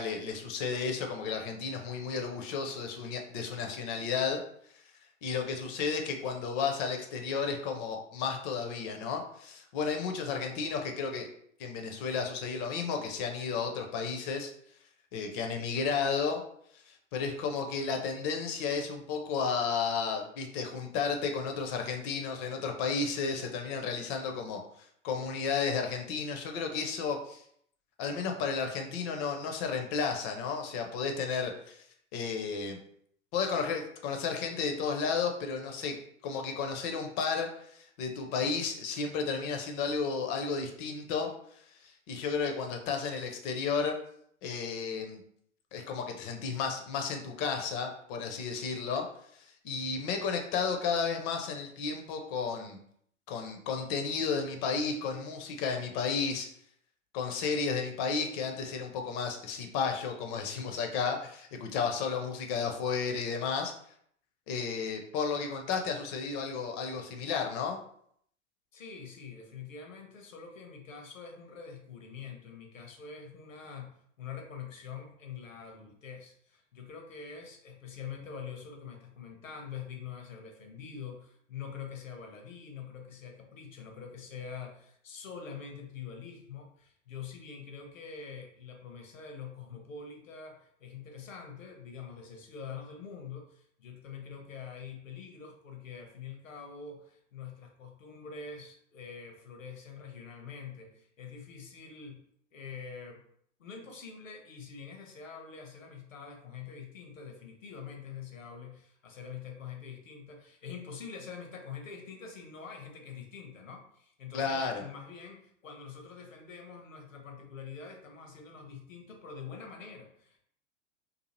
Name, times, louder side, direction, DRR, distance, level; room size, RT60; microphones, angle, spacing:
voice 1, 0.0-4.4 5.2-11.3 11.6-14.5 15.1-16.4 16.7-27.4 28.0-31.8 32.1-32.8 33.3-36.0 36.2-43.9 44.4-45.2 45.7-49.1 49.3-52.8 53.3-56.5 57.1-63.7 64.5-67.8 114.3-114.9, left 5 dB, 30° left, 4 dB, 0.4 m, -33 dB
voice 2, 68.7-102.2 102.5-103.2 103.6-120.4, left 6 dB, 80° left, 3 dB, 0.7 m, -45 dB
2.6 x 2.4 x 2.9 m, 0.67 s
figure-of-eight pair, 95°, 39 cm